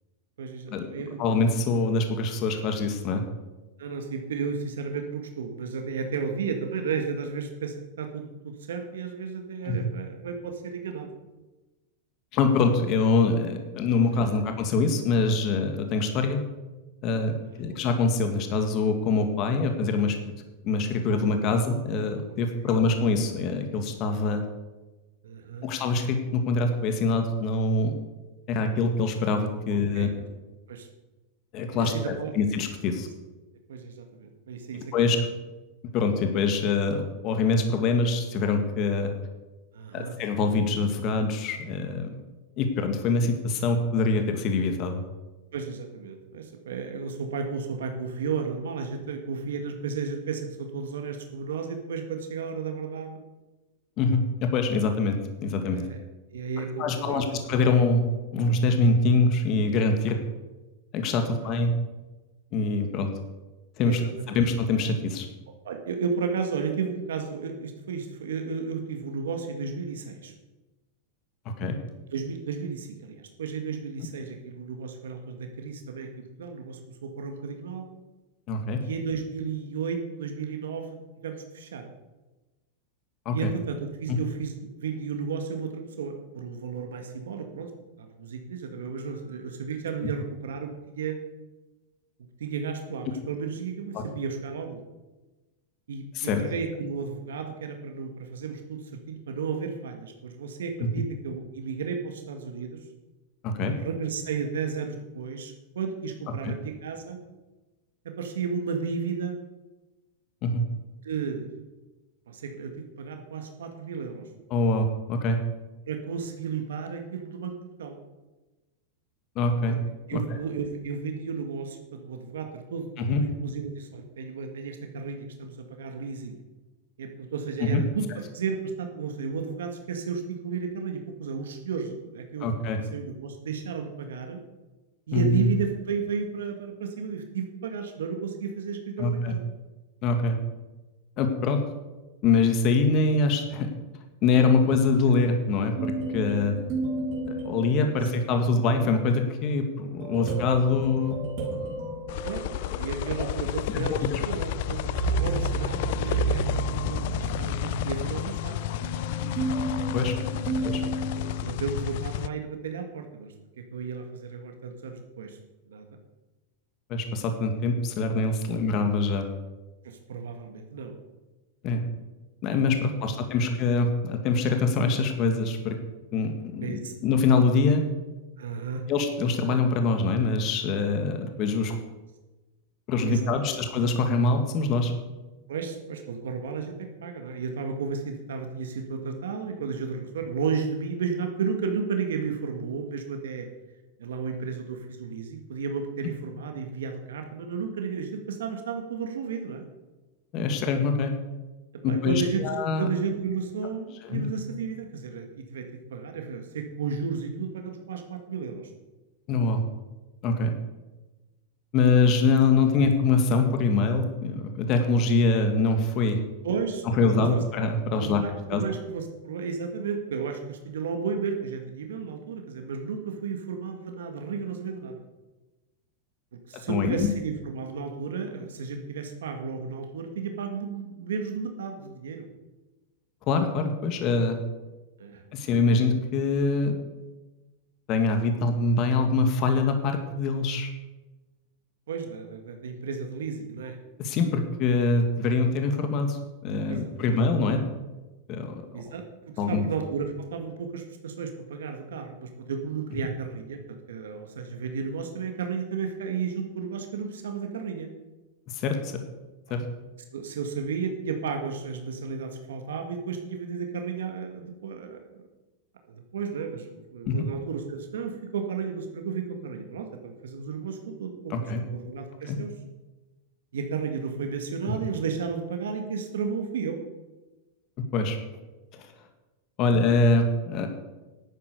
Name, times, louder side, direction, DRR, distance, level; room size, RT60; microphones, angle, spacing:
voice 1, 0.4-1.2 2.7-2.8 3.8-11.1 14.1-14.4 17.4-17.8 22.7-22.8 25.2-25.7 29.7-30.3 30.7-30.9 31.7-32.3 33.7-35.3 39.7-40.1 45.5-53.2 55.7-56.0 56.3-57.5 61.1-61.6 63.8-64.4 65.6-70.3 72.1-77.8 78.8-81.9 83.3-87.7 88.0-91.2 92.4-94.8 95.9-102.8 103.7-107.2 108.0-109.4 111.0-111.5 112.3-114.3 115.9-117.5 117.8-118.0 119.7-119.8 120.1-126.4 127.0-132.5 132.8-134.4 135.1-139.5 150.2-150.4 152.2-154.9 155.2-158.8 161.1-163.3 163.7-165.4 165.7-165.9 168.3-168.6 169.8-170.9 172.9-173.5 176.6-176.9 178.4-178.8 183.0-183.6 185.5-193.5 194.0-199.6 201.9-202.4 202.8-205.6 205.9-208.7 212.7-212.9 216.4-217.4 218.0-225.0 226.3-232.3 235.0-235.2 241.9-243.8 246.7-247.2 248.7-249.0 249.5-257.9 259.5-259.6 260.1-265.3 265.9-272.5 273.5-276.8, right 5 dB, 90° right, 5 dB, 1.6 m, -33 dB
voice 2, 1.2-3.2 9.7-9.8 12.3-16.4 17.0-20.4 20.6-24.4 25.6-27.9 28.5-30.1 31.5-31.9 32.4-33.1 34.7-35.2 35.9-39.1 39.9-42.1 42.6-45.0 54.0-55.9 56.8-58.0 58.3-60.2 60.9-61.7 62.5-63.1 63.8-64.0 64.3-65.3 71.6-71.8 78.5-78.8 83.3-83.5 84.1-84.2 96.1-96.4 100.8-100.9 103.4-103.7 106.4-106.5 110.4-110.6 114.5-115.4 119.4-119.8 120.1-120.2 123.0-123.2 127.6-127.8 132.4-132.8 135.1-135.5 139.0-139.3 140.0-140.4 141.2-141.6 142.2-143.7 144.2-146.6 147.3-151.2 152.6-152.8 153.2-153.3 153.9-154.2 159.9-160.1 160.6-160.8 166.9-169.2 171.6-171.8 172.4-175.8 176.1-177.8 178.9-181.8 182.9-184.9 200.3-201.1 201.8-202.9 204.1-204.3 209.3-209.6 210.2-210.5 211.7-216.2 217.0-218.2 218.5-218.6 226.5-227.1 233.3-234.4 235.3-236.8 237.9-240.7 244.0-246.2 246.4-247.6 248.3-249.0 249.4-249.6 258.5-259.0 259.5-259.6 267.1-267.3 271.3-271.6 272.3-272.4 277.8-278.2 278.7-278.9 279.6-280.7, left 3 dB, 45° left, 6 dB, 1.9 m, -24 dB
sound 1, 145.8-148.4 150.0-153.0 154.4-161.7, right 3 dB, 55° right, 4.3 m, -31 dB
sound 2, 152.1-162.3, left 17 dB, 65° left, 0.3 m, -31 dB
11.0 x 9.0 x 6.6 m, 1.1 s
hypercardioid pair, 120°, 0 cm